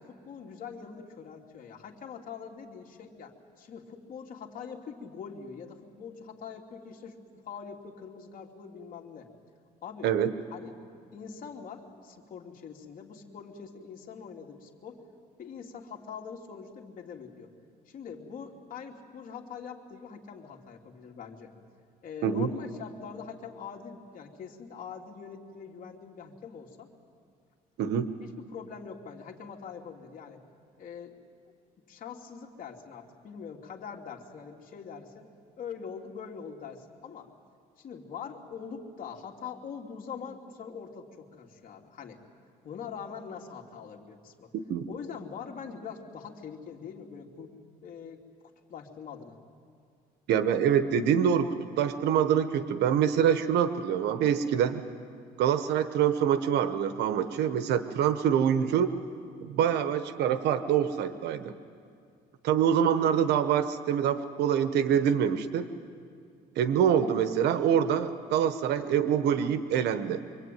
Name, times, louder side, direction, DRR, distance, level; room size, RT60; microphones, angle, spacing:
voice 1, 0.0-7.2 7.4-9.3 9.8-10.1 10.5-10.7 11.1-15.0 15.4-17.5 17.9-21.5 22.0-26.9 28.4-30.4 30.8-31.2 31.9-35.3 35.6-37.3 37.8-42.2 42.6-44.5 44.9-47.5 47.8-48.2 48.7-49.4, left 6 dB, 55° left, 1 dB, 3.0 m, -43 dB
voice 2, 10.0-10.3 22.2-22.5 27.8-28.1 44.7-44.9 50.3-54.8 55.4-58.9 59.4-61.5 62.4-65.7 66.6-70.2, right 8 dB, 80° right, 10 dB, 1.2 m, -25 dB
25.5 x 24.0 x 9.4 m, 2.2 s
cardioid pair, 110°, 17 cm